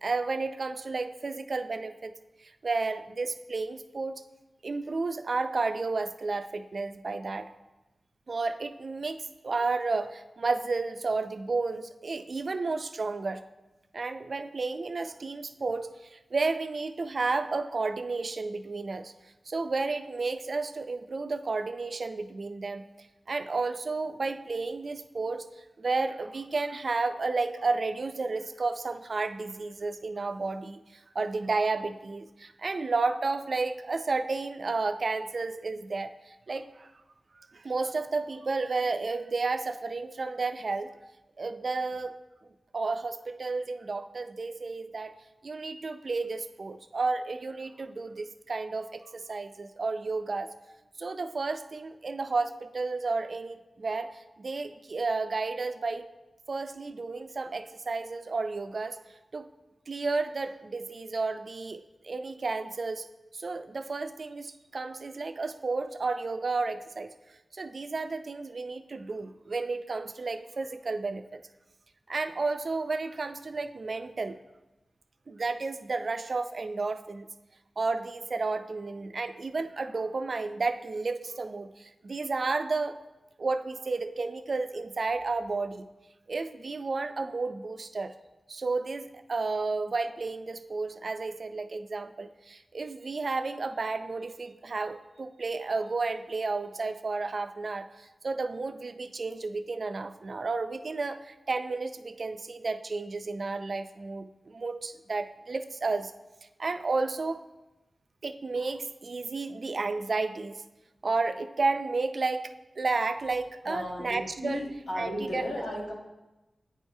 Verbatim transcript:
uh, when it comes to like physical benefits, where this playing sports improves our cardiovascular fitness by that, or it makes our uh, muscles or the bones e- even more stronger. And when playing in a team sports, where we need to have a coordination between us, so where it makes us to improve the coordination between them. And also by playing these sports, where we can have a, like a reduce the risk of some heart diseases in our body, or the diabetes, and lot of like a certain uh, cancers is there. Like most of the people, where if they are suffering from their health, uh, the or hospitals and doctors, they say is that you need to play this sports, or you need to do this kind of exercises or yogas. So the first thing in the hospitals or anywhere, they uh, guide us by firstly doing some exercises or yogas to clear the disease or the any cancers. So the first thing is comes is like a sports or yoga or exercise. So these are the things we need to do when it comes to like physical benefits. And also when it comes to like mental, that is the rush of endorphins or the serotonin and even a dopamine that lifts the mood. These are the, what we say, the chemicals inside our body if we want a mood booster. So this, uh, while playing the sports, as I said, like example, if we having a bad mood, if we have to play, uh, go and play outside for a half an hour, so the mood will be changed within an half an hour, or within a ten minutes we can see that changes in our life mood moods that lifts us. And also it makes easy the anxieties, or it can make like, like act like a Uh, natural Nidhi, are you there? I antidepressant.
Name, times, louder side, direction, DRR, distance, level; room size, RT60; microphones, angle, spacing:
voice 1, 0.0-2.1 2.4-4.2 4.6-7.5 8.3-13.4 13.9-19.1 19.5-25.5 25.8-36.9 37.5-40.9 41.4-42.2 42.7-45.1 45.4-50.5 51.0-56.1 56.5-59.0 59.3-59.5 59.9-63.1 63.3-67.1 67.5-71.4 72.1-74.4 75.3-77.3 77.8-83.0 83.4-85.9 86.3-88.1 88.5-106.1 106.6-107.4 108.2-110.6 111.0-114.7 115.0-115.9, right 3 dB, 55° right, 9 dB, 0.3 m, -32 dB
voice 2, 113.6-115.9, left 1 dB, 80° left, -3 dB, 1.4 m, -35 dB
9.5 x 4.7 x 2.7 m, 1.0 s
wide cardioid pair, 95°, 0 cm